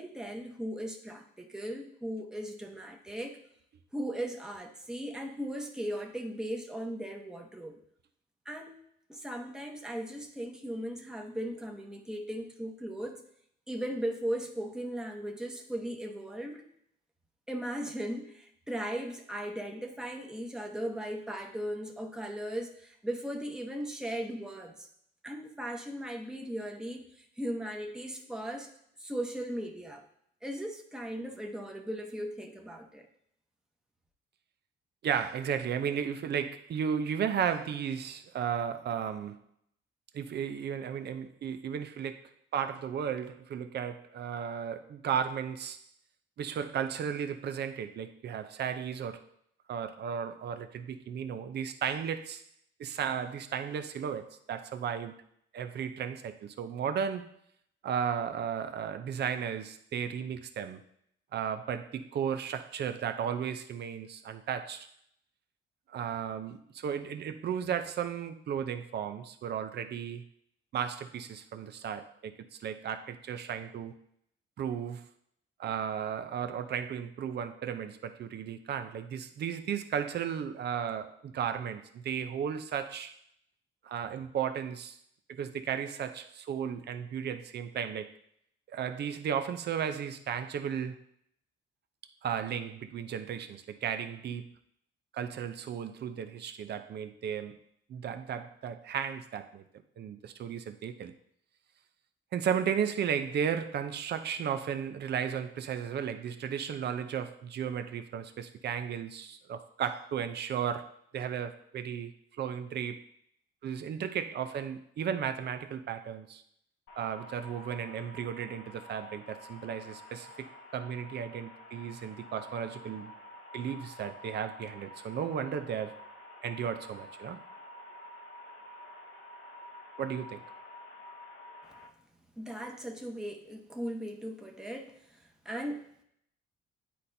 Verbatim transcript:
Tell who is practical, who is dramatic, who is artsy, and who is chaotic based on their wardrobe. And sometimes I just think humans have been communicating through clothes even before spoken languages fully evolved. Imagine tribes identifying each other by patterns or colors before they even shared words. And fashion might be really humanity's first social media. Is this kind of adorable if you think about it? Yeah, exactly. I mean, if like you, you even have these, uh, um, if e- even I mean, I mean, e- even if you look part of the world, if you look at uh, garments which were culturally represented, like you have saris or or or, or let it be kimono, these timeless, these, uh, these timeless silhouettes that survived every trend cycle. So modern uh, uh, uh, designers, they remix them, uh, but the core structure that always remains untouched. Um, so it, it, it proves that some clothing forms were already masterpieces from the start. Like it's like architecture trying to prove uh, or, or trying to improve on pyramids, but you really can't. Like these these these cultural uh, garments, they hold such uh, importance because they carry such soul and beauty at the same time. Like uh, these, they often serve as these tangible uh, link between generations, like carrying deep cultural soul through their history that made them, that that that hands that made them, and the stories that they tell. And simultaneously, like their construction often relies on precise as well, like this traditional knowledge of geometry from specific angles of cut to ensure they have a very flowing drape. These intricate, often even mathematical patterns, uh, which are woven and embroidered into the fabric that symbolizes specific community identities and the cosmological beliefs that they have behind it. So no wonder they have endured so much. You know, what do you think? That's such a way cool way to put it. And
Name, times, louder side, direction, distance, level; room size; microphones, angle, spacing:
voice 1, 0.0-3.4 3.9-7.8 8.4-8.8 9.1-13.2 13.7-16.6 17.5-24.9 25.2-28.7 29.0-30.0 30.4-33.1 132.4-135.2 135.4-135.8, right 1 dB, 5° right, 0.9 m, -37 dB
voice 2, 35.0-39.4 40.1-45.8 46.4-49.2 49.7-52.4 52.8-55.1 55.5-57.4 57.8-60.8 61.3-64.9 65.9-70.3 70.7-73.9 74.6-75.1 75.6-83.2 83.8-85.0 85.3-88.1 88.7-91.0 92.2-94.5 95.1-97.6 97.9-99.7 100.0-101.1 102.3-113.0 113.6-116.4 117.0-123.1 123.5-126.0 126.4-127.4 130.0-130.5, right 8 dB, 55° right, 0.6 m, -34 dB
sound 1, 116.9-131.9, left 1 dB, 75° left, 0.9 m, -49 dB
10.0 x 4.3 x 2.7 m
cardioid pair, 90°, 20 cm